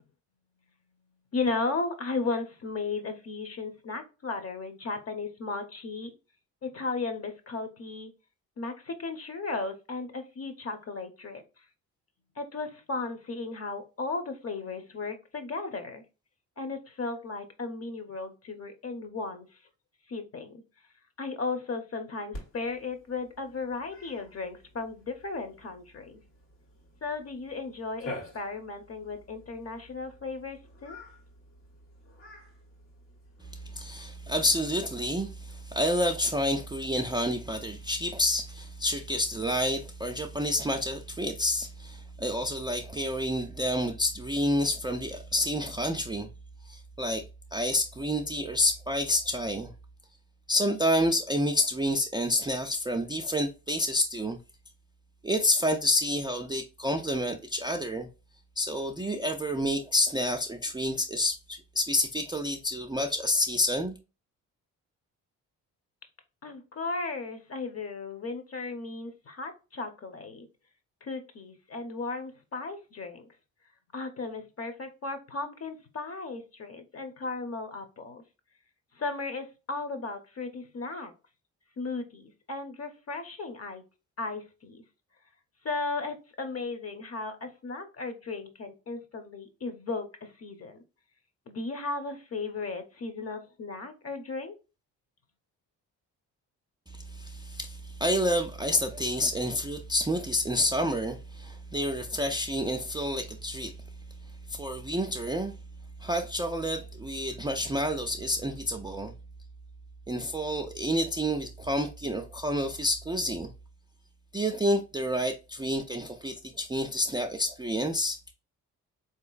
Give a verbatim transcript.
You know, I once made a fusion snack platter with Japanese mochi, Italian biscotti, Mexican churros, and a few chocolate treats. It was fun seeing how all the flavors work together, and it felt like a mini world tour in one s- sitting. I also sometimes pair it with a variety of drinks from different countries. So, do you enjoy Test. experimenting with international flavors too? Absolutely. I love trying Korean honey butter chips, Turkish delight, or Japanese matcha treats. I also like pairing them with drinks from the same country, like iced green tea or spiced chai. Sometimes I mix drinks and snacks from different places too. It's fun to see how they complement each other. So, do you ever make snacks or drinks es- specifically to match a season? Of course, I do. Winter means hot chocolate, cookies, and warm spice drinks. Autumn is perfect for pumpkin spice treats and caramel apples. Summer is all about fruity snacks, smoothies, and refreshing i- iced teas. So it's amazing how a snack or drink can instantly evoke a season. Do you have a favorite seasonal snack or drink? I love iced lattes and fruit smoothies in summer. They are refreshing and feel like a treat. For winter, hot chocolate with marshmallows is unbeatable. In fall, anything with pumpkin or caramel feels cozy. Do you think the right drink can completely change the snack experience?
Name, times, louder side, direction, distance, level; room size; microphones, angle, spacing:
voice 1, 1.3-6.1 6.6-8.1 8.6-11.4 12.4-16.0 16.6-19.5 20.1-20.6 21.2-26.2 27.0-31.0 66.4-70.5 71.0-73.3 73.9-78.2 78.9-81.1 81.8-83.8 84.2-84.8 85.6-90.8 91.5-94.5, left 3 dB, 35° left, 0.9 m, -35 dB
Cat, 22.3-36.0, left 1 dB, 80° left, 1.6 m, -49 dB
voice 2, 33.5-46.3 46.7-47.2 47.5-49.7 50.5-54.4 55.2-58.1 58.6-64.0 96.9-103.7 104.5-105.5 106.0-109.1 110.1-113.5 114.3-118.2, left 1 dB, 10° right, 0.4 m, -29 dB
3.7 x 2.9 x 2.4 m
hypercardioid pair, 50°, 40 cm